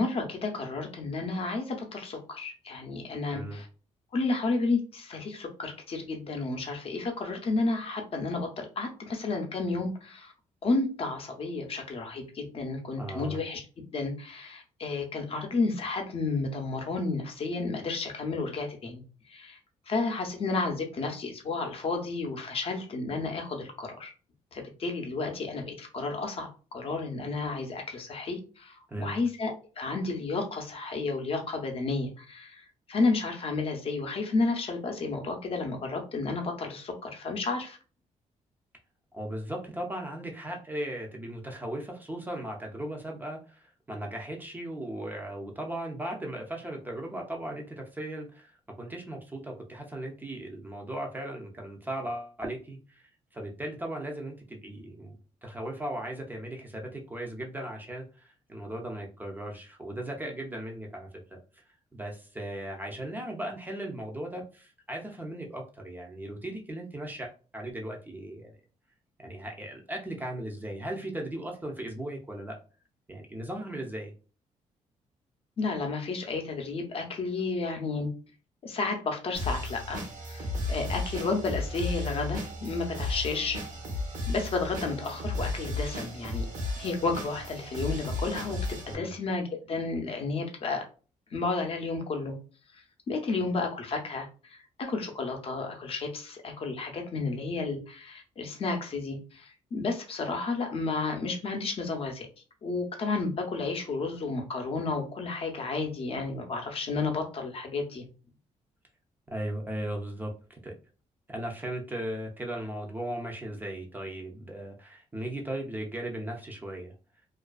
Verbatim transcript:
مرّة كده قررت إن أنا عايزة أبطّل سُكّر، يعني أنا إمم. كل اللي حواليّا بيقولوا لي: "أنتِ بتستهلكي سُكّر كتير جدًا." ومش عارفة إيه، فقررت إن أنا حابة إن أنا أبطّل. قعدت مثلًا كام يوم كنت عصبية بشكل رهيب جدًا، كنت مودي آه. وِحِش جدًا، آآ كان أعراض الانسحاب مدمّراني نفسيًا، ما قدرتش أكمّل ورجعت تاني. فحسيت إن أنا عذّبت نفسي أسبوع على الفاضي، وفشلت إن أنا آخُد القرار. فبالتالي دلوقتي أنا بقيت في قرار أصعب، قرار إن أنا عايزة أكل صحّي، أيوه. وعايزة يبقى عندي لياقة صحية ولياقة بدنية، فأنا مش عارفة أعملها إزاي، وخايفة إن أنا أفشل بقى زي موضوع كده لمّا جرّبت إن أنا أبطّل السُكّر، فمش عارفة. هو بالضبط طبعًا عندِك حق تبقي متخوّفة خصوصًا مع تجربة سابقة ما نجحتش، و وطبعًا بعد ما فشل التجربة طبعًا أنتِ نفسيًا ما كنتيش مبسوطة، وكنتِ حاسة إن أنتِ الموضوع فعلًا كان صعب عليكِ، فبالتالي طبعًا لازم أنتِ تبقي متخوّفة وعايزة تعملي حساباتِك كويس جدًا عشان الموضوع ده ما يتكررش، وده ذكاء جدًا منِّك على فكرة. بس آه، عشان نعرف بقى نحل الموضوع ده، عايز أفهم منِّك أكتر، يعني روتينِك اللي أنتِ ماشية عليه دلوقتي إيه؟ يعني ه أكلِك عامل إزاي؟ هل في تدريب أصلًا في أسبوعِك والّا لأ؟ يعني النظام عامل إزاي؟ لا، لا، ما فيش أي تدريب، أكلي يعني ساعات بافطر، ساعات لأ. آآ أكلي الوجبة الأساسية هي الغدا، ما باتعشاش، بس باتغدى متأخر وأكل دسم، يعني هي وجبة واحدة اللي في اليوم اللي باكلها وبتبقى دسمة جدًا، لإن هي بتبقى باقعد عليها اليوم كله. بقية اليوم بقى آكل فاكهة، آكل شوكولاتة، آكل شيبس، آكل حاجات من اللي هي ال الsnacks دي. بس بصراحة لأ، ما مش ما عنديش نظام غذائي، وطبعًا باكل عيش ورز ومكرونة وكل حاجة عادي يعني، ما باعرفش إن أنا أبطّل الحاجات دي. أيوه، أيوه بالضبط كده. أنا فهمت آه، كده الموضوع ماشي إزاي. طيب آه، نيجي طيب للجانب النفسي شوية.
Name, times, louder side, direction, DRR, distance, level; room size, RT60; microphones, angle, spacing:
voice 1, 0.0-3.7 4.1-10.3 10.6-13.6 13.9-19.0 19.3-19.6 19.9-24.1 24.5-37.8 75.6-78.1 78.6-80.0 80.3-83.6 84.3-86.5 86.8-88.6 88.9-90.8 91.3-92.3 92.7-102.3 102.6-108.1, left 3 dB, 45° left, 3 dB, 0.6 m, -32 dB
voice 2, 3.3-3.6 13.0-13.4 28.9-29.2 39.1-48.5 48.8-55.2 55.4-61.6 61.9-68.5 69.2-72.6 73.1-74.1 88.9-89.1 109.3-110.7 111.3-116.9, right 1 dB, 15° right, 1 dB, 0.5 m, -37 dB
sound 1, 79.3-88.9, left 2 dB, 70° right, 0.8 m, -34 dB
2.4 x 2.2 x 2.3 m, 0.36 s
cardioid pair, 110°, 13 cm